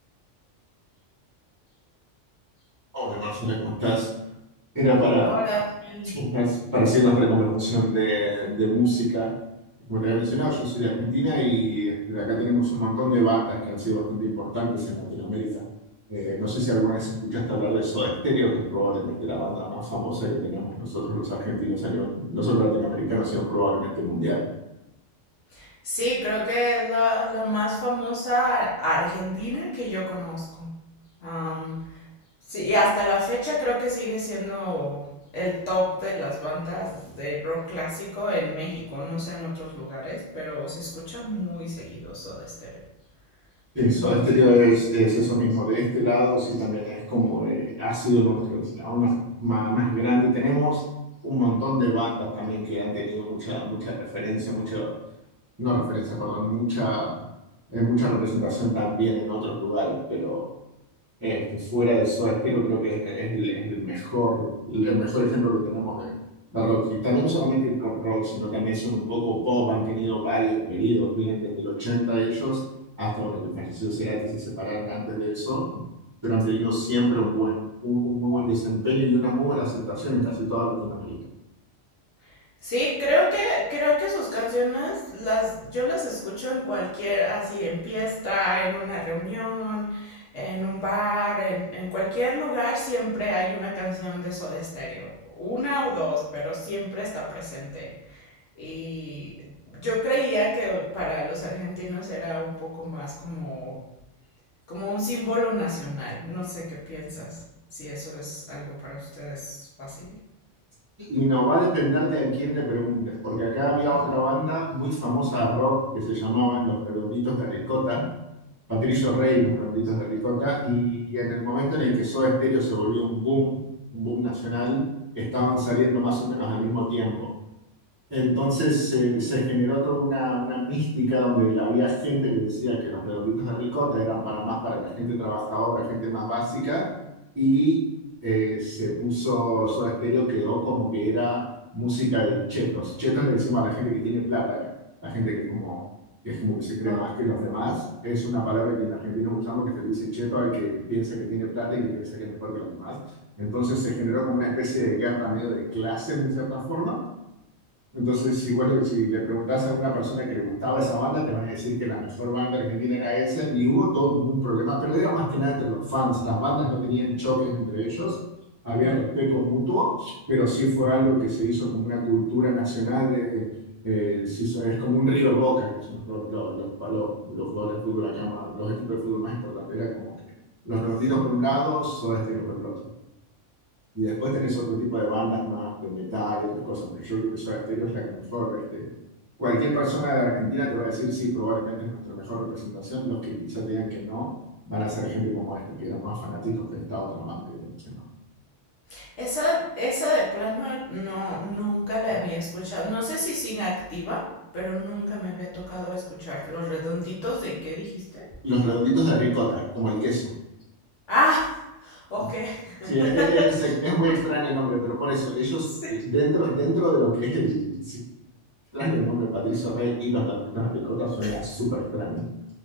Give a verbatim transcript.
Oh, me imagino que estás. Era para, estás para hacer una recomendación de, de música. Como te había mencionado, yo soy de Argentina y de acá tenemos un montón de bandas que han sido bastante importantes en Latinoamérica. Eh, no sé si alguna vez escuchaste hablar de Soda Stereo, que es probablemente la banda más famosa que tenemos nosotros los argentinos, a nivel- no solo latinoamericanos, sino probablemente mundial. Sí, creo que es la, la más famosa argentina que yo conozco. Am, sí, y hasta la fecha creo que sigue siendo el top de las bandas de rock clásico en México, no sé en otros lugares, pero se escucha muy seguido Soda Stereo. Sí, Soda Stereo es, es eso mismo, de este lado sí también es como eh, ha sido nuestro eslabón más, más grande. Tenemos un montón de bandas también que han tenido mucha, mucha referencia, mucha, no referencia, perdón, mucha, eh, mucha representación también en otros lugares, pero eh, fuera de Soda Stereo creo que es el, es el mejor, el mejor ejemplo que tenemos de, de rock. Y también no solamente rock, rock, sino también son un poco pop, han tenido varios periodos, vienen desde el ochenta ellos hasta bueno, que falleció Cerati, se separaron antes de eso, pero han tenido siempre un, buen, un, un muy buen desempeño y una muy buena aceptación en casi toda Latinoamérica. Sí, creo que, creo que sus canciones, las, yo las escucho en cualquier, así, en fiesta, en una reunión, en un bar, en, en cualquier lugar siempre hay una canción de Soda Stereo. Una o dos, pero siempre está presente. Y yo creía que para los argentinos era un poco más como, como un símbolo nacional. No sé qué piensas, si eso es algo para ustedes fácil. Y no va a depender de a quién le preguntes, porque acá había otra banda muy famosa de rock que se llamaban Los Redonditos de Ricota, Patricio Rey, Los Redonditos de Ricota, y, y en el momento en el que Soda Stereo se volvió un boom, un boom nacional, estaban saliendo más o menos al mismo tiempo. Entonces se se generó toda una, una mística donde había gente que decía que los redonditos de ricota eran para más para la gente trabajadora, gente más básica, y eh, se puso Soda Stereo, quedó como que era música de chetos. Chetos le decimos a la gente que tiene plata, la gente que, como, que es como que se cree más que los demás. Es una palabra que en Argentina usamos que se dice cheto al que piensa que tiene plata y que piensa que es mejor que los demás. Entonces se generó como una especie de guerra medio de clase, de cierta forma. Entonces, igual si le preguntas a una persona que le gustaba esa banda, te van a decir que la mejor banda argentina era esa, y hubo todo un problema, pero era más que nada entre los fans. Las bandas no tenían choques entre ellos, había respeto mutuo, pero sí fue algo que se hizo como una cultura nacional, de, eh, se hizo- es como un río Boca, que son los, los, los, los- los jugadores de fútbol acá, más- los equipos de fútbol más importantes, era como que los Redonditos por un lado, Soda Stereo por el otro. Y después tenés otro tipo de bandas más de metal y otras cosas, pero yo creo que Soda Stereo es la que mejor. Este, cualquier persona de Argentina te va a decir sí, probablemente es nuestra mejor representación. Los que quizás digan que no, van a ser gente como este, que eran más fanáticos de esta otra banda que te mencionaba. Esa, esa de plano no, nunca la había escuchado. No sé si sigue activa, pero nunca me había tocado escuchar. Los redonditos de qué dijiste. Los redonditos de ricota, como el queso. Ah, ok. Sí, es, es- es muy extraño el nombre, pero por eso ellos, Sí. dentro, dentro de lo que es el, sí, extraño el nombre Patricio Rey y los redonditos de ricota suena súper extraño.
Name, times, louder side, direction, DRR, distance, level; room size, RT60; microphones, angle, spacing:
voice 1, 2.9-4.1 4.7-5.4 6.1-9.3 9.9-15.6 16.1-24.4 43.7-50.8 51.2-54.9 55.6-57.1 57.7-60.4 61.2-66.1 66.5-72.6 73.0-75.6 76.2-81.2 111.0-118.0 118.7-123.6 123.9-124.8 125.1-127.3 128.1-136.9 137.3-137.8 138.2-141.4 141.7-144.7 145.0-145.8 146.2-152.9 153.4-157.0 157.9-168.1 168.6-173.4 173.8-180.1 180.6-182.9 183.9-188.9 189.4-194.3 194.7-197.9 208.4-210.3 212.2-212.3 212.8-218.0 218.7-222.2, equal, 15° right, -12 dB, 1.0 m, -25 dB
voice 2, 5.2-6.1 25.5-30.7 31.2-31.8 32.5-35.0 35.3-42.8 43.9-44.2 82.6-95.1 95.4-98.3 98.6-99.3 99.7-103.8 104.7-107.4 107.8-110.1 113.9-114.0 146.9-147.0 168.8-168.9 181.1-181.2 198.9-204.3 204.5-208.3 211.1-211.5 211.8-213.5 214.1-214.2 215.8-215.9 221.2-221.3, left 1 dB, 75° left, -6 dB, 1.1 m, -28 dB
2.8 x 2.4 x 3.5 m, 0.90 s
omnidirectional pair, 1.3 m